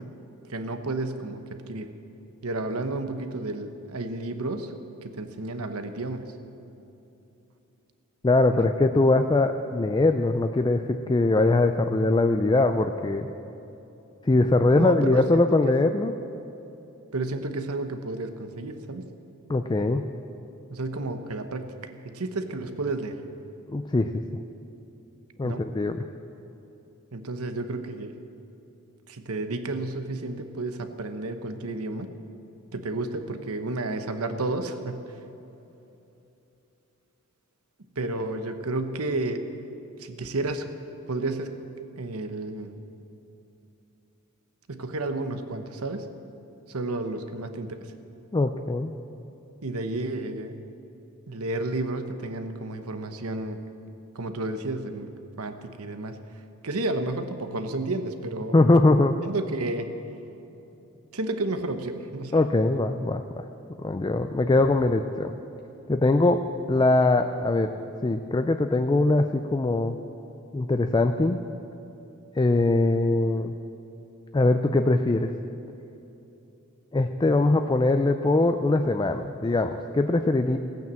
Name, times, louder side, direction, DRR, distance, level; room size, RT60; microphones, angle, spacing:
voice 1, 0.5-1.9 2.4-4.7 5.0-6.3 8.5-8.7 14.6-15.4 17.1-19.1 20.7-23.2 25.4-25.7 27.1-28.1 29.1-32.1 32.7-35.2 38.0-39.5 40.0-40.7 41.1-41.6 42.0-42.7 44.7-46.1 46.7-47.9 49.6-50.6 51.3-53.6 54.1-55.1 55.4-56.2 56.6-58.6 59.2-59.9 61.1-62.4, right 2 dB, 70° right, 8 dB, 1.0 m, -31 dB
voice 2, 8.2-13.3 14.3-16.1 19.5-20.0 23.7-24.1 25.4-26.1 48.3-48.9 58.5-59.2 62.3-63.4 63.8-65.3 65.9-66.4 66.7-67.7 68.0-70.0 70.5-71.4 72.4-73.5 74.3-75.3 76.9-80.6, left 2 dB, 20° left, 7 dB, 0.4 m, -22 dB
16.0 x 9.2 x 7.6 m, 3.0 s
head